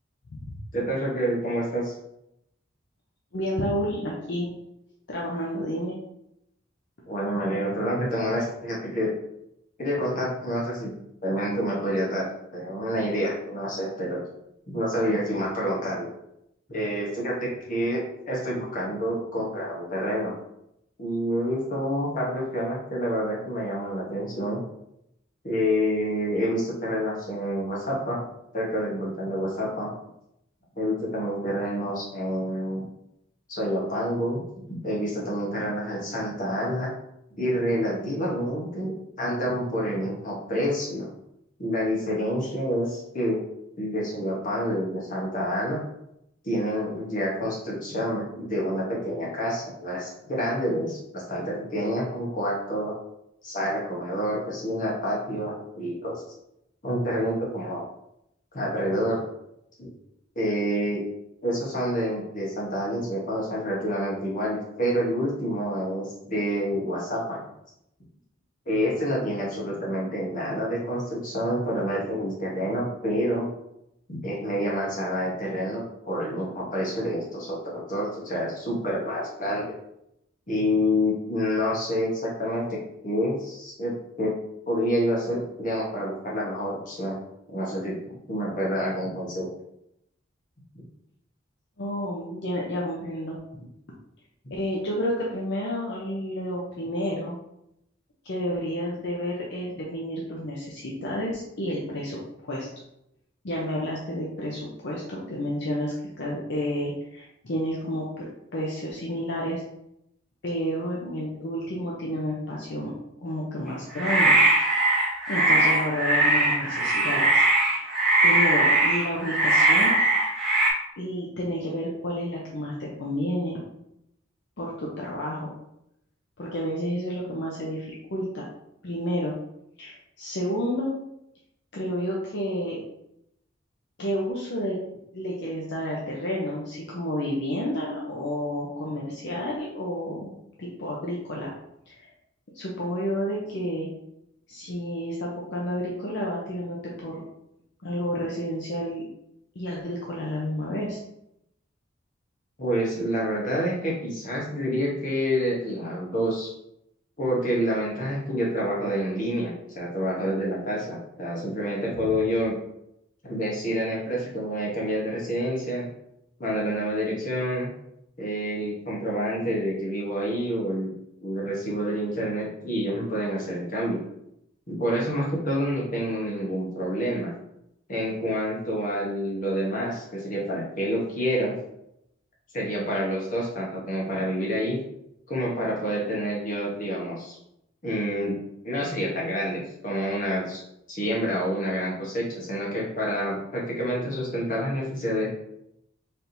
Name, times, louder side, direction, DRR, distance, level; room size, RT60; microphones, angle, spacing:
voice 1, 0.7-1.9 7.1-9.1 9.8-10.9 11.2-12.3 12.5-14.2 14.7-16.1 16.7-20.3 21.0-24.6 25.4-28.2 28.5-29.9 30.7-32.8 33.5-34.4 34.7-36.9 37.4-41.1 41.6-43.4 43.8-45.8 46.4-52.9 53.4-56.3 56.8-57.8 58.5-59.2 59.8-59.9 60.3-61.0 61.4-67.4 68.7-73.5 74.1-79.7 80.5-82.8 83.0-84.3 84.7-87.2 87.5-89.5 152.6-156.5 157.2-162.5 163.2-165.9 166.4-167.7 168.2-170.9 171.2-174.0 174.7-177.3 177.9-181.5 182.5-184.8 185.3-187.4 187.8-188.3 188.6-190.6 190.9-195.3, equal, 45° left, -4 dB, 1.2 m, -28 dB
voice 2, 3.3-4.5 5.1-6.0 91.8-93.4 94.5-97.4 98.2-102.7 103.4-109.6 110.4-112.9 113.2-114.4 115.3-117.4 117.7-117.9 118.2-119.9 121.0-123.6 124.6-125.5 126.4-128.5 128.8-129.3 129.8-130.9 131.7-132.8 134.0-134.8 135.1-140.3 140.6-141.5 141.9-142.1 142.5-143.9 144.5-147.2 147.8-149.1 149.6-151.0, equal, 65° left, -4 dB, 0.7 m, -30 dB
sound 1, 113.9-120.7, right 2 dB, ahead, 1.0 m, -21 dB
4.3 x 3.4 x 2.7 m, 0.81 s
head